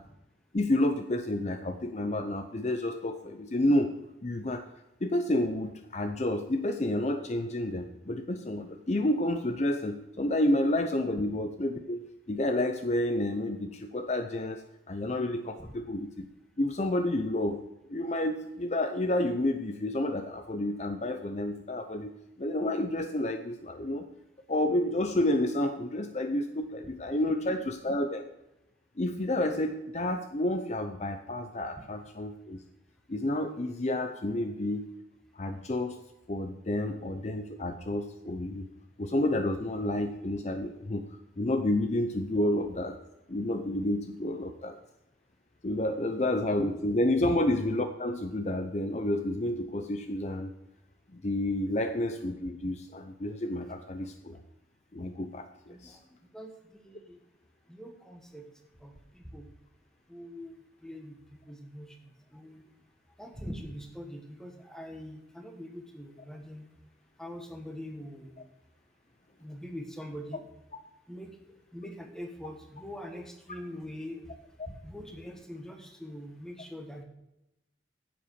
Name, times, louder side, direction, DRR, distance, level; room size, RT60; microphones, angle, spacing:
voice 1, 0.5-3.9 4.2-4.6 5.0-14.6 14.9-16.1 16.6-17.6 17.9-22.1 22.4-24.0 24.5-28.3 29.0-32.6 33.1-34.8 35.4-36.0 36.3-38.7 39.0-41.1 41.4-43.0 43.3-44.8 45.6-50.5 51.1-54.4 54.9-56.0, left 1 dB, 35° left, 7 dB, 0.6 m, -30 dB
voice 2, 55.7-56.0 56.3-57.2 57.7-58.4 58.8-59.5 60.1-62.6 63.2-66.7 67.2-68.4 69.4-70.5 71.1-71.4 71.7-74.3 74.6-77.0, equal, 5° left, 3 dB, 1.4 m, -43 dB
10.0 x 7.8 x 6.4 m, 0.93 s
head